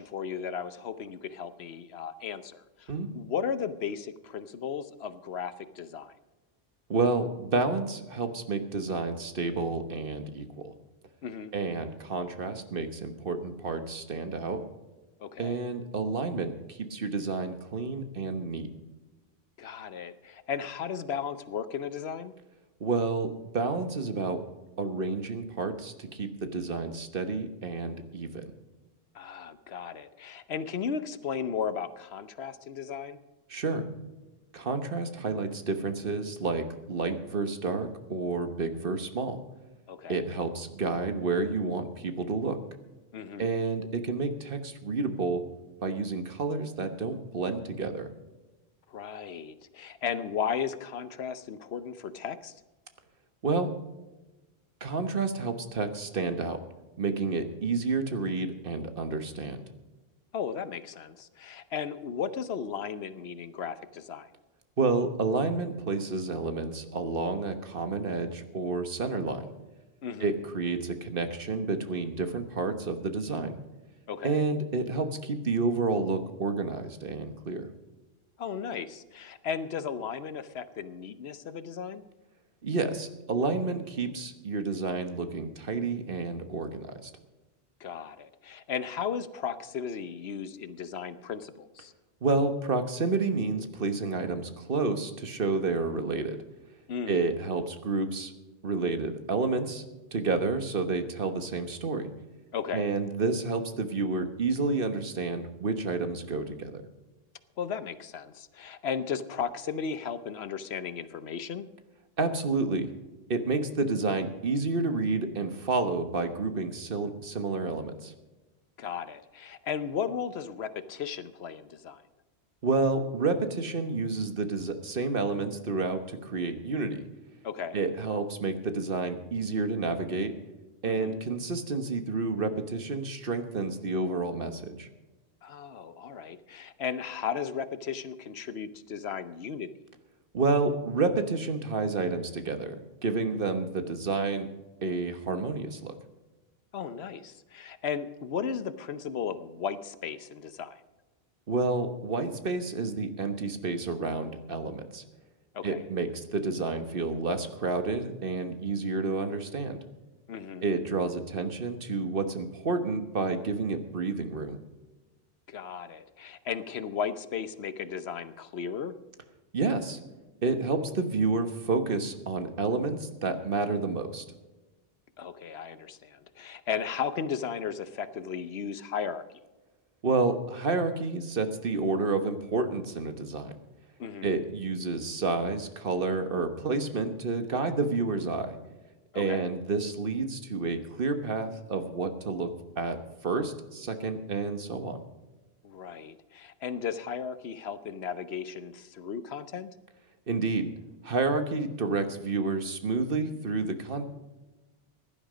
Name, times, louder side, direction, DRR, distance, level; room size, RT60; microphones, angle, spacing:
voice 1, 0.0-6.1 11.2-11.5 15.2-15.6 19.6-22.3 29.1-33.2 39.9-40.2 43.1-43.5 48.9-52.5 60.3-64.3 70.0-70.4 74.1-74.4 78.4-82.0 87.8-91.9 96.9-97.2 102.5-102.9 107.6-111.7 118.8-122.0 127.4-127.8 130.8-131.2 135.4-139.7 146.7-150.8 155.5-155.9 160.3-160.7 165.5-168.9 175.2-179.2 184.0-184.3 189.1-189.4 195.6-199.7, left 7 dB, 75° left, 13 dB, 1.0 m, -35 dB
voice 2, 6.9-10.7 11.5-14.6 15.4-18.7 22.8-24.4 24.8-28.4 33.5-33.9 34.5-39.4 40.1-42.6 43.4-45.4 45.8-48.1 53.4-53.7 54.8-56.6 57.0-59.6 64.8-69.5 70.2-73.6 74.2-77.7 82.6-87.1 92.2-96.4 97.1-98.3 98.6-99.8 100.1-102.1 102.7-106.8 112.2-112.9 113.3-118.1 122.6-127.0 127.7-130.3 130.8-134.9 140.3-142.7 143.0-144.5 144.8-145.9 151.5-155.0 155.6-159.8 160.6-164.6 169.5-170.0 170.4-174.2 180.0-183.5 184.2-188.6 189.1-192.5 192.8-195.0 200.3-200.7 201.0-204.0, right 3 dB, 55° right, 8 dB, 1.4 m, -30 dB
15.5 x 11.0 x 5.0 m, 1.1 s
omnidirectional pair, 1.1 m